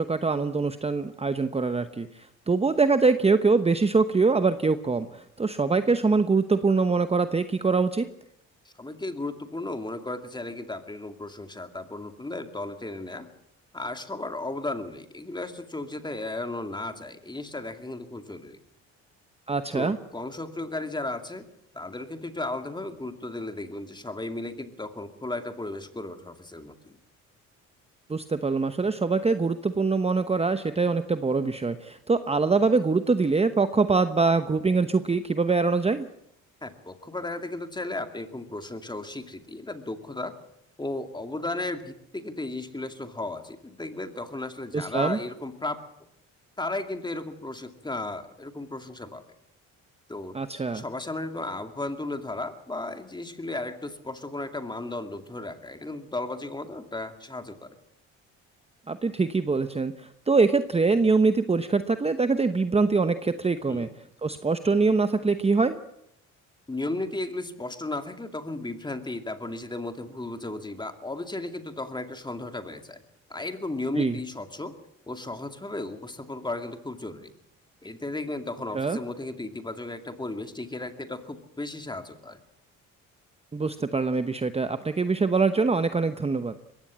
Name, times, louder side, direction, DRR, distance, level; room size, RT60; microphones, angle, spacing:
voice 1, 0.0-8.1 19.5-20.0 28.1-36.1 44.7-45.2 50.3-50.8 58.9-63.9 64.2-65.8 74.0-74.1 78.7-79.0 83.5-86.5, right 4 dB, 20° right, 10 dB, 0.9 m, -24 dB
voice 2, 8.6-13.3 13.7-18.6 19.7-21.4 21.7-27.0 36.6-40.4 40.8-45.8 46.6-49.2 50.1-50.4 50.7-57.8 63.7-63.9 66.7-73.0 73.3-74.7 75.1-77.3 77.8-82.4, left 2 dB, 15° left, 7 dB, 2.4 m, -35 dB
21.5 x 16.5 x 7.5 m, 0.80 s
cardioid pair, 80°, 32 cm